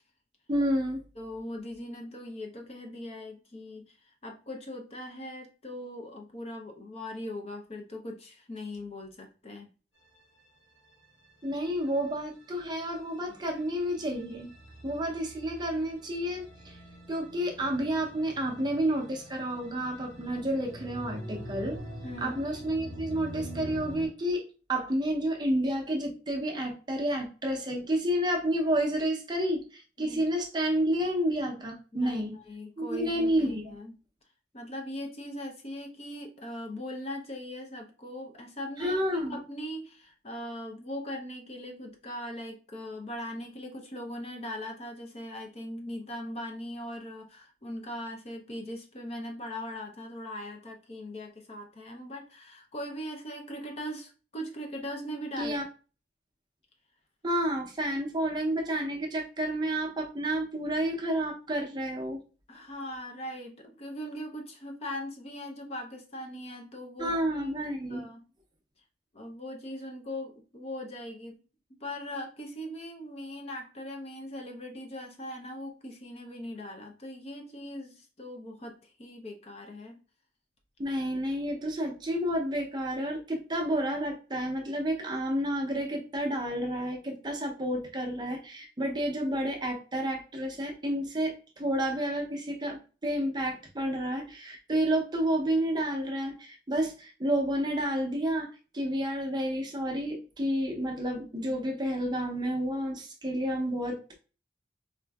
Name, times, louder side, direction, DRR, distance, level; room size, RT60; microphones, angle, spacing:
voice 1, 0.5-1.0 11.4-14.5 14.8-16.8 17.1-21.8 22.2-24.4 24.7-32.4 32.8-33.8 38.8-39.4 55.4-55.6 57.2-62.2 67.0-68.1 80.8-98.5 98.7-104.2, right 1 dB, 25° right, 1 dB, 0.5 m, -30 dB
voice 2, 1.2-9.7 22.0-22.4 30.0-30.2 31.9-33.9 34.5-55.6 62.5-67.5 67.9-68.2 69.1-71.4 71.8-80.0, left 1 dB, 35° left, 2 dB, 0.5 m, -40 dB
sound 1, 10.0-24.1, equal, 85° left, 1.6 m, -45 dB
4.2 x 2.5 x 2.2 m, 0.35 s
head